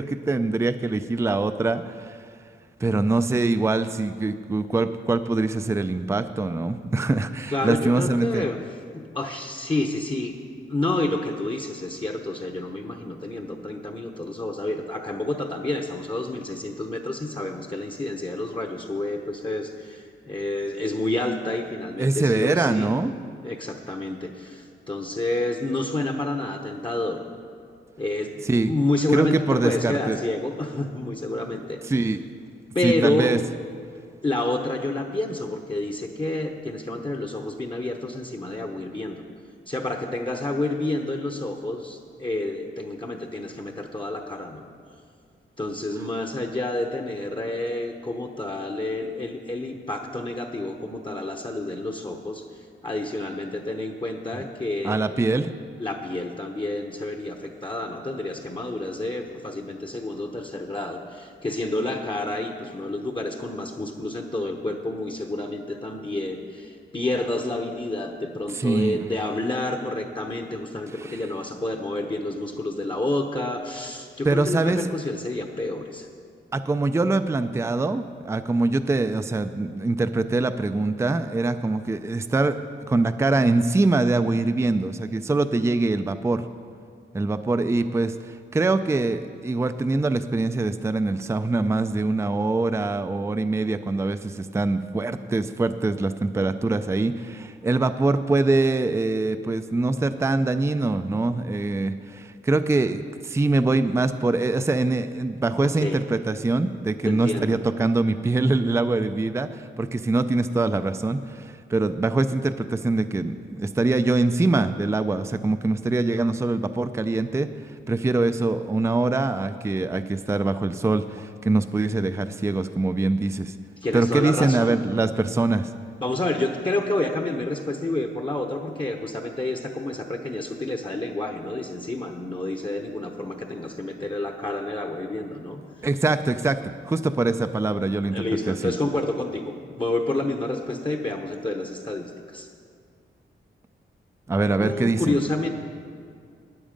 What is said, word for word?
que tendría que elegir la otra, pero no sé igual si cuál, cuál podría ser el impacto, ¿no? Claro, lastimosamente. Que... Ay, sí, sí, sí. No, y lo que tú dices es cierto, o sea, yo no me imagino teniendo treinta minutos los ojos abiertos. Acá en Bogotá también estamos a dos mil seiscientos metros y sabemos que la incidencia de los rayos U V pues es, es, es muy alta y finalmente... Es severa, ¿no? Exactamente. Entonces, no suena para nada tentador. Eh, sí, muy seguramente creo que por descarte. Ciego, muy seguramente. Sí, pero sí, tal vez. La otra yo la pienso porque dice que tienes que mantener los ojos bien abiertos encima de agua hirviendo. O sea, para que tengas agua hirviendo en los ojos, eh, técnicamente tienes que meter toda la cara, ¿no? Entonces, más allá de tener eh, como tal el, el, el impacto negativo como tal a la salud en los ojos, adicionalmente ten en cuenta que... ¿A la piel? La piel también se vería afectada, ¿no? Tendrías quemaduras de fácilmente segundo o tercer grado, que siendo la cara y pues uno de los lugares con más músculos en todo el cuerpo, muy seguramente también pierdas la habilidad de pronto sí. de, de hablar correctamente, justamente porque ya no vas a poder mover bien los músculos de la boca. Yo Pero creo que ¿sabes? Las repercusiones serían peores. A como yo lo he planteado, a como yo te, o sea, interpreté la pregunta, era como que estar con la cara encima de agua hirviendo, o sea, que solo te llegue el vapor, el vapor, y pues creo que igual teniendo la experiencia de estar en el sauna más de una hora o hora y media, cuando a veces están fuertes, fuertes las temperaturas ahí, el vapor puede, eh, pues, no ser tan dañino, ¿no? Eh, Creo que sí me voy más por, o sea, en, en, bajo esa sí. interpretación de que no estaría tocando mi piel el agua hervida, porque si no tienes toda la razón, pero bajo esta interpretación de que estaría yo encima del agua, o sea, como que me estaría llegando solo el vapor caliente, prefiero eso una hora a que, a que estar bajo el sol, que nos pudiese dejar ciegos, como bien dices. Pero ¿qué dicen, a ver, las personas? Vamos a ver, yo creo que voy a cambiar mi respuesta y voy a ir por la otra porque justamente ahí está como esa pequeña sutileza del lenguaje, ¿no? Dice encima, no dice de ninguna forma que tengas que meter la cara en el agua hirviendo, ¿no? Exacto, exacto. Justo por esa palabra yo lo interpreté así. Entonces concuerdo contigo. Voy por la misma respuesta y veamos entonces las estadísticas. A ver, a ver, ¿qué dice? Curiosamente,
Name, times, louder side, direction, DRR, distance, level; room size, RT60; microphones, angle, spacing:
voice 1, 0.0-2.2 2.8-8.5 22.0-23.1 28.5-28.7 29.1-30.2 31.8-32.2 32.8-33.4 54.8-55.5 68.5-69.1 71.0-71.2 74.2-74.9 76.5-82.6 82.9-86.4 87.1-117.5 117.9-123.5 123.9-125.7 135.8-138.7 144.3-145.2, right 2 dB, 15° right, 10 dB, 0.4 m, -23 dB
voice 2, 7.5-8.6 9.1-10.3 10.7-22.9 23.4-27.2 28.0-29.3 29.6-31.8 32.7-33.3 34.2-39.2 39.7-44.7 45.6-55.0 55.8-76.1 105.6-106.0 107.0-107.6 123.8-124.8 126.0-135.6 138.1-142.5 144.6-145.5, left 2 dB, 25° left, 3 dB, 0.9 m, -29 dB
12.5 x 9.1 x 5.2 m, 2.2 s
cardioid pair, 85°, 20 cm